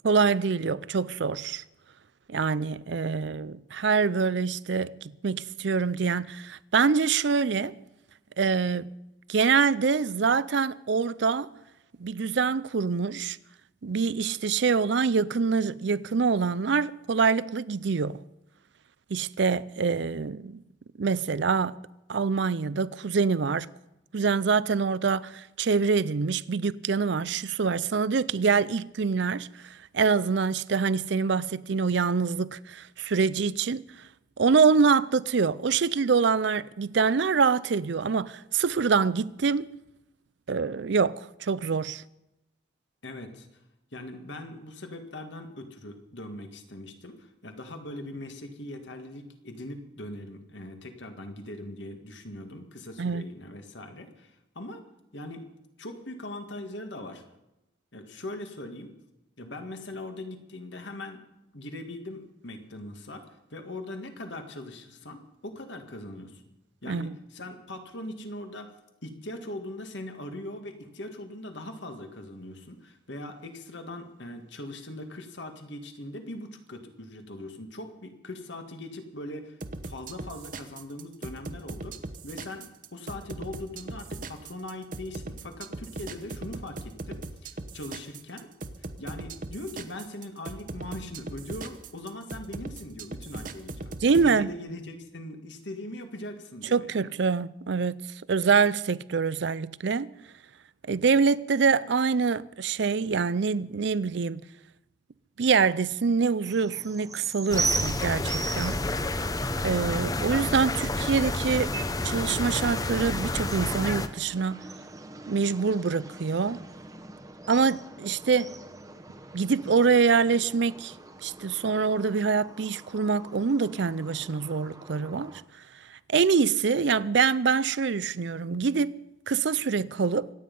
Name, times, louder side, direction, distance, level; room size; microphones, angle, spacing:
voice 1, 0.0-1.6 2.3-7.8 8.4-8.9 9.3-11.5 12.0-13.4 13.8-18.2 19.1-20.6 21.0-21.8 22.1-23.7 24.1-33.8 34.4-39.7 40.5-42.0 53.0-53.2 66.9-67.2 94.0-94.5 96.7-98.0 98.3-100.1 100.9-104.4 105.4-108.8 109.6-111.7 112.0-114.6 115.3-116.6 117.5-118.6 119.3-120.9 121.2-125.3 125.9-128.9 129.3-130.3, right 5 dB, 65° right, 0.5 m, -25 dB
voice 2, 43.0-43.5 43.9-54.9 55.1-55.5 55.8-57.2 57.9-58.9 59.4-61.2 61.5-66.4 66.8-68.7 69.0-79.6 79.9-82.7 82.9-88.5 89.0-93.9 94.2-96.9, left 1 dB, 65° left, 1.9 m, -40 dB
sound 1, 79.6-94.3, right 2 dB, 40° right, 1.0 m, -39 dB
sound 2, 106.4-125.4, right 4 dB, 15° right, 0.9 m, -40 dB
sound 3, 107.5-114.1, left 2 dB, 20° left, 0.6 m, -30 dB
25.0 x 9.5 x 5.4 m
head